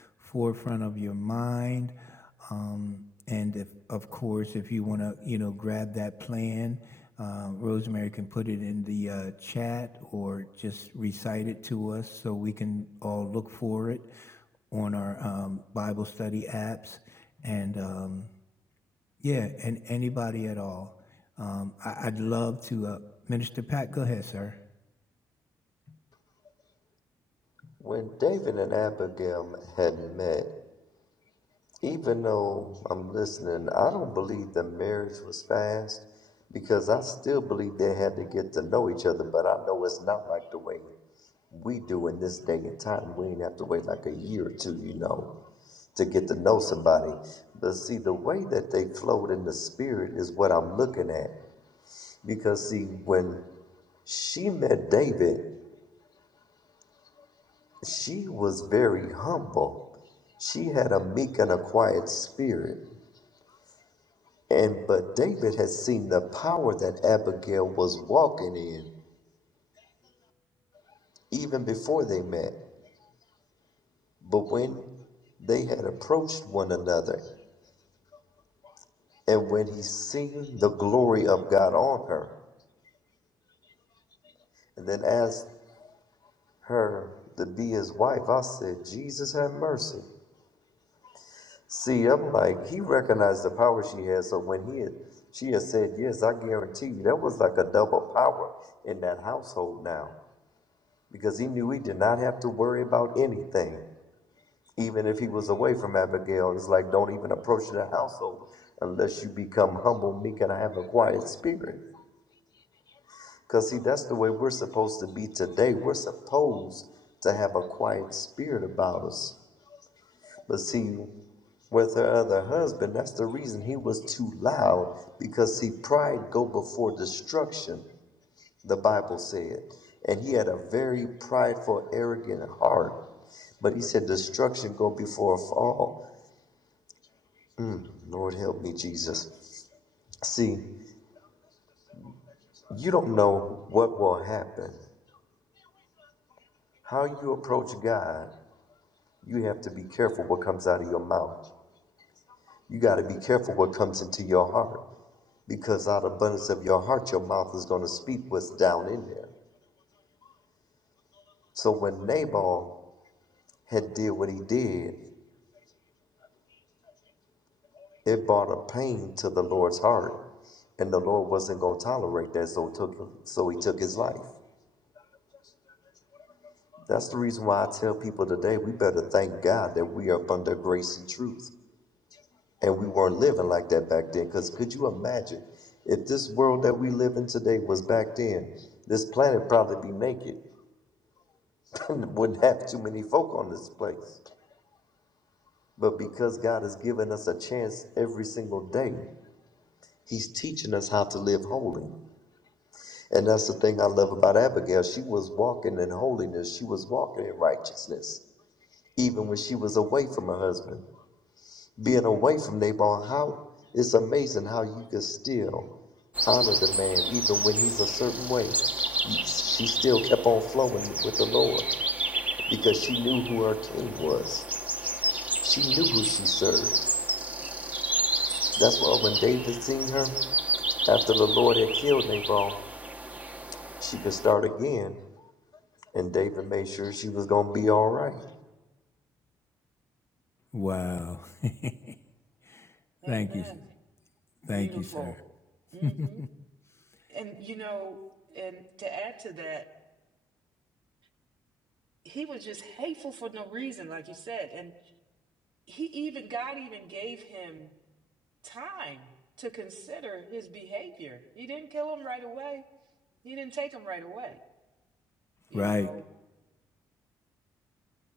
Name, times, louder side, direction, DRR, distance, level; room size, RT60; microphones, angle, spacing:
voice 1, 0.0-14.4 14.7-18.3 19.2-20.9 21.4-23.0 23.3-24.6 240.5-241.9 242.5-242.7 243.1-243.5 244.4-245.2 245.8-246.3 265.5-265.9, left 3 dB, 30° left, 8 dB, 1.0 m, -32 dB
voice 2, 27.8-30.5 31.8-36.0 36.5-40.9 41.5-45.3 46.0-51.3 51.9-53.4 54.1-55.4 57.8-59.7 60.4-62.7 64.5-68.9 71.3-72.5 74.2-74.8 75.4-77.2 79.3-82.3 84.8-85.4 86.6-87.1 87.4-90.0 91.3-94.9 95.3-98.5 98.8-100.1 101.1-103.8 104.8-108.4 108.8-112.0 113.1-116.8 117.2-119.3 120.2-121.1 121.7-124.9 125.2-127.8 128.6-129.6 130.0-132.9 133.3-135.9 137.6-139.6 140.2-140.6 141.9-142.1 142.7-144.7 146.9-148.3 149.2-151.3 152.7-154.8 155.5-159.2 161.6-162.7 163.7-164.9 168.1-170.1 170.8-174.2 176.7-181.4 182.6-185.4 185.9-188.5 188.9-190.3 191.7-194.2 195.8-199.1 200.1-201.9 202.7-208.2 209.0-210.8 211.4-213.3 213.7-215.6 216.3-218.5 218.8-221.6 222.5-224.4 225.4-226.7 228.2-230.2 230.9-232.5 233.8-235.0 235.9-238.2, left 5 dB, 45° left, 8 dB, 1.8 m, -27 dB
sound 1, 216.2-234.3, right 1 dB, 15° right, 1.3 m, -29 dB
voice 3, 243.0-243.6 244.5-245.2 245.7-246.2 247.1-248.0 248.3-249.7 252.0-254.7 255.7-257.7 258.4-259.1 259.4-262.6 263.2-264.4 265.5-266.0, right 4 dB, 60° right, 3 dB, 2.2 m, -39 dB
29.0 x 16.0 x 9.3 m, 1.2 s
hypercardioid pair, 50°, 9 cm